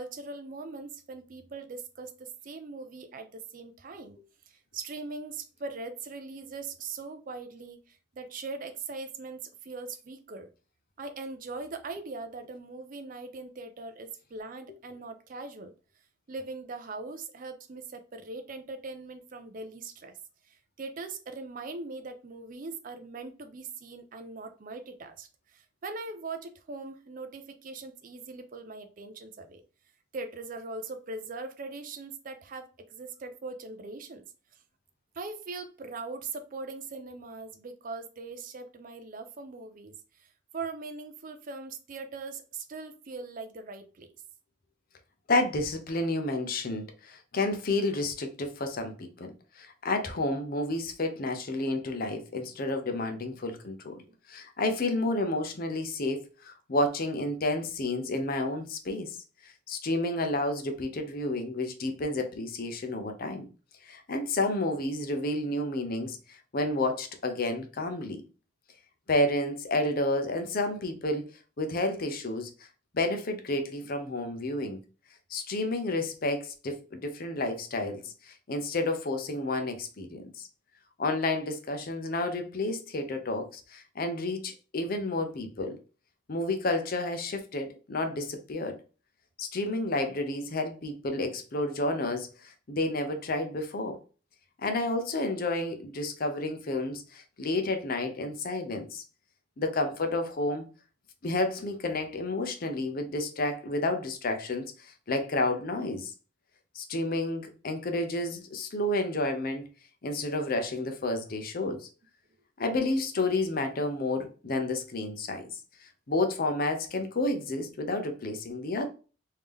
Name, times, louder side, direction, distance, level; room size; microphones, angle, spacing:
voice 1, 0.0-4.2 4.7-10.5 11.0-15.7 16.3-20.1 20.5-29.6 30.1-34.2 35.2-40.3 40.5-44.1 54.1-54.2, right 3 dB, 40° right, 0.4 m, -41 dB
voice 2, 45.3-53.9 54.3-59.1 59.7-63.4 63.8-68.2 69.1-71.3 71.6-72.5 72.9-74.8 75.3-80.5 81.0-85.8 86.3-88.8 89.4-94.0 94.6-99.0 99.6-100.7 101.2-106.1 106.7-109.7 110.0-111.9 112.6-115.5 115.8-118.9, left 2 dB, 45° left, 0.6 m, -30 dB
3.3 x 2.7 x 3.5 m
head